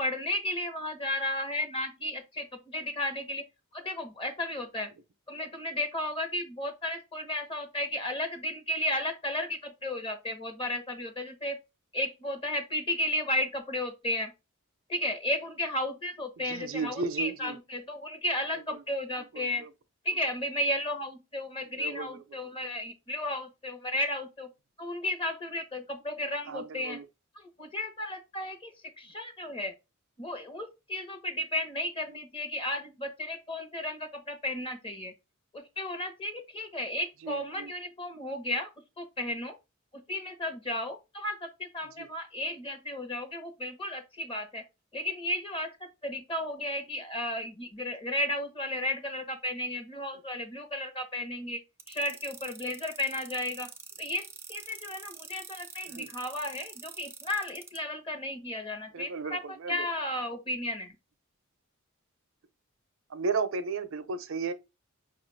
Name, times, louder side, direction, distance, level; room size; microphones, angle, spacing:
voice 1, 0.0-3.4 3.7-4.9 5.3-11.6 11.9-14.3 14.9-19.6 20.0-24.5 24.8-27.0 27.6-29.7 30.2-35.1 35.5-38.7 39.0-39.6 39.9-44.6 44.9-51.6 51.9-53.7 54.0-60.9, left 1 dB, 25° left, 1.0 m, -34 dB
voice 2, 16.5-17.5 21.8-22.1 26.5-27.0 37.2-37.7 42.0-42.1 56.0-56.1 58.9-59.7 63.1-64.5, right 4 dB, 65° right, 0.5 m, -33 dB
sound 1, 51.8-57.8, right 6 dB, 10° right, 0.5 m, -45 dB
5.3 x 2.4 x 3.2 m
head